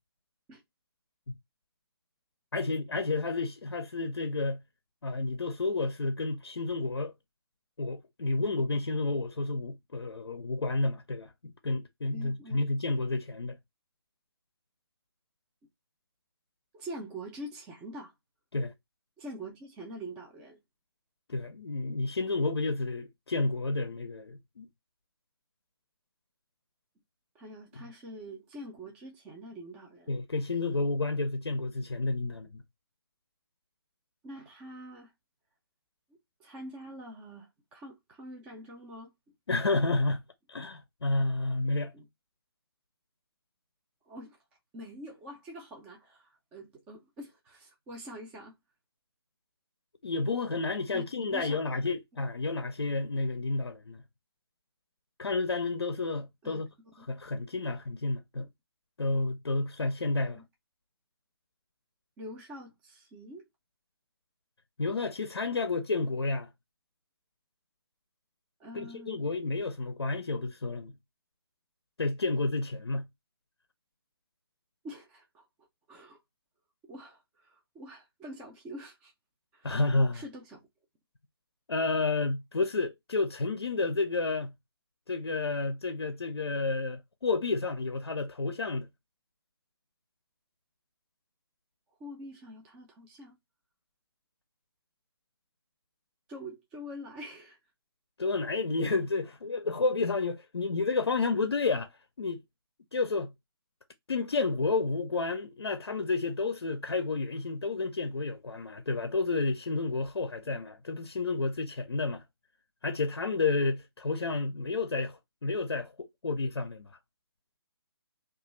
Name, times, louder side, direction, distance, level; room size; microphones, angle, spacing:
voice 1, 2.5-4.6 5.0-7.1 7.8-13.6 18.5-18.7 21.3-24.7 27.7-27.8 30.1-32.6 39.5-40.2 40.5-41.9 50.0-54.0 55.2-56.7 57.0-58.5 59.0-60.4 64.8-66.5 68.7-70.9 72.0-73.1 79.6-80.2 81.7-84.5 85.1-88.9 98.2-101.9 102.2-102.4 102.9-103.3 104.1-112.2 112.8-117.0, left 3 dB, 80° left, 0.4 m, -30 dB
voice 2, 12.1-12.6 16.7-18.1 19.2-20.6 27.4-30.1 34.2-35.1 36.4-39.1 41.9-42.1 44.1-44.4 44.7-48.5 50.9-51.0 51.3-51.8 56.4-56.7 57.0-57.1 58.3-58.5 60.3-60.4 62.2-63.4 68.6-69.2 74.8-75.4 75.9-76.2 76.9-79.1 79.5-79.8 80.1-80.6 92.0-93.4 96.3-97.6 110.5-110.6, equal, 10° right, 0.3 m, -45 dB
2.3 x 2.3 x 3.0 m
figure-of-eight pair, 140°, 13 cm